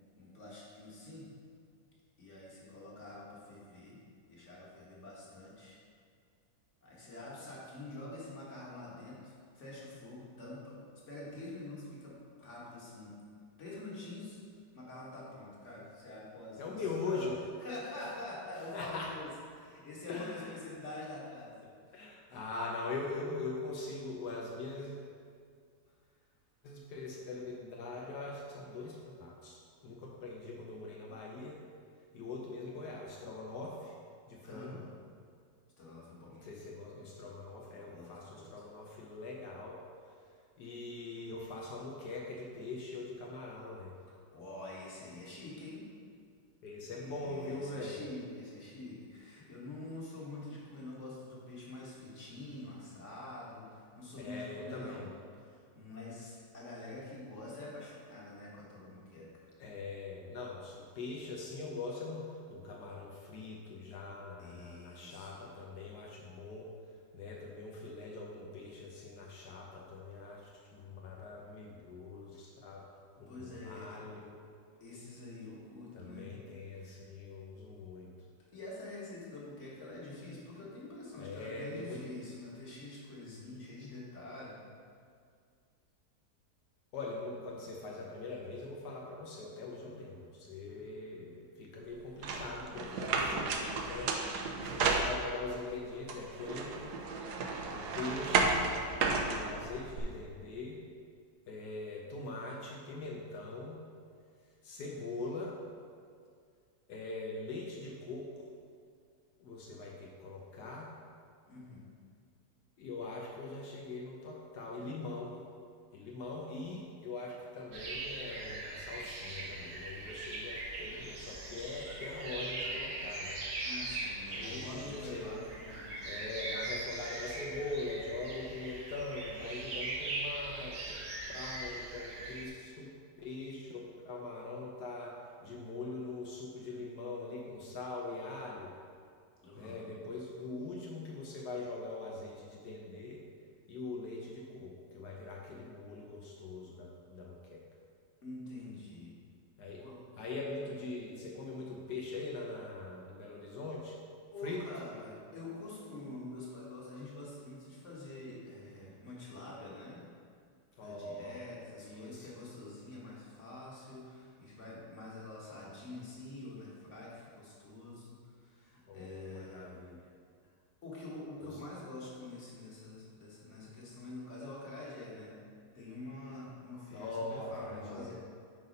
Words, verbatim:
um plastiquinho assim, e aí você coloca a água para ferver, deixa a água ferver bastante. Aí você abre o saquinho, joga esse macarrão lá dentro, fecha o fogo, tampa, espera três minutos, fica rápido assim. três minutinhos, o macarrão tá pronto, cara. Você abre, é um miojo. Esse é uma das especialidades da casa. Ah, não, eu, eu, eu consigo, as minhas especialidades, eu acho que são dois pratos. Um que eu aprendi quando eu morei na Bahia e o outro mesmo em Goiás, estrogonofe de frango. Estrogonofe bom. Não sei se você gosta de estrogonofe, eu faço um estrogonofe legal. E eu faço uma muqueca de peixe ou de camarão, né? Ó, esse aí é chique, hein? Esse é bom, viu, velho? Esse é chique, esse é chique. Eu não sou muito de comer, não gosto do peixe mais fritinho, assado. Não sou muito é, de comer, não. Mas a galera que gosta é apaixonada, né, com a tua muqueca. É, não, peixe assim eu gosto do camarão frito já, na chapa também, eu acho bom, né? Também um filé de algum peixe assim na chapa também eu acho maravilhoso, tá? Um pois é, esses aí eu curto também. Tem assim, eu uso muito. E essa receita da muqueca, ela é difícil? Porque eu tenho a impressão de que ela é difícil, né? Ter cheio de coisinha, cheio de detalhe. Olha, quando você faz a primeira vez, eu vou falar para você, até hoje eu tenho, você fica meio complicado, porque os ingredientes aqui, azeite de dendê, é, tomate, pimentão, cebola, é, leite de coco, você vai ter que colocar, uhum. Eu acho que eu já cheguei no total, e limão. E limão e eu acho que também é salsinha também. Você já tem, só que é que é a hora de colocar. É, a refogada da cebola, joga o pimentão, aí jogando tomate, isso, peixe, o camarão tá de molho no suco de limão ali com sal e alho. Uhum. É, depois o último que você vai jogar o azeite de dendê e o leite de coco, que vai virar aquele molho gostoso da, da muqueca. Entendi. Aí, aí é muito de... Você come muito peixe aí na, na, no Belo Horizonte? Frito? Cara, eu costumo, meus pais gostam, a gente gosta muito de fazer é, uma tilápia, né? Oh, direto, essas coisas que é gostosinha, mais fácil, a gente vai mais alassadinho assim, ou air fry, fica gostoso. Oh, é, o, que eu, o que eu mais gosto de comer assim, nessas, dessa, nessa questão aí, no caso, é o acarajé, né? Tem uma, uma feira oh, que eu faço.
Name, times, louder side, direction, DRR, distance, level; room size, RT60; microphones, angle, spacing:
voice 1, 0.2-1.3 2.2-4.0 4.3-5.8 6.8-13.1 13.6-14.4 14.7-17.2 17.6-19.3 19.5-22.1 25.9-26.0 34.4-34.9 35.8-36.5 37.8-38.6 44.3-45.9 46.9-55.1 55.4-59.5 64.4-65.5 72.6-72.8 73.3-74.0 74.8-76.3 76.7-77.1 78.5-84.6 111.4-111.9 123.6-126.2 139.4-139.9 148.2-149.1 149.8-150.0 154.3-160.1 160.8-169.7 170.8-175.4 175.7-178.1, left 2 dB, 45° left, -5 dB, 2.0 m, -46 dB
voice 2, 16.6-17.4 18.7-19.1 19.8-20.6 21.9-25.1 26.6-29.6 29.8-31.6 32.1-33.9 34.3-34.8 36.3-39.8 40.2-40.3 40.6-43.9 46.6-48.0 54.2-55.1 59.6-66.7 67.1-72.8 73.1-74.4 75.9-78.1 81.2-82.0 86.9-94.1 94.6-97.0 97.7-98.6 99.3-100.8 101.5-103.8 104.6-105.6 106.9-108.5 109.4-110.9 112.8-115.3 115.9-123.4 124.3-125.3 126.1-138.7 139.5-143.2 143.7-147.6 149.6-149.8 150.2-154.0 154.4-154.6 160.8-161.4 161.8-162.3 168.9-170.1 171.4-171.6 176.9-178.1, left 3 dB, 80° left, -2 dB, 1.4 m, -42 dB
sound 1, 92.2-95.6 96.1-100.0, right 4 dB, 80° right, 1.3 m, -33 dB
sound 2, 117.7-132.5, right 2 dB, 60° right, 1.4 m, -41 dB
9.2 x 4.1 x 5.3 m, 2.2 s
omnidirectional pair, 1.7 m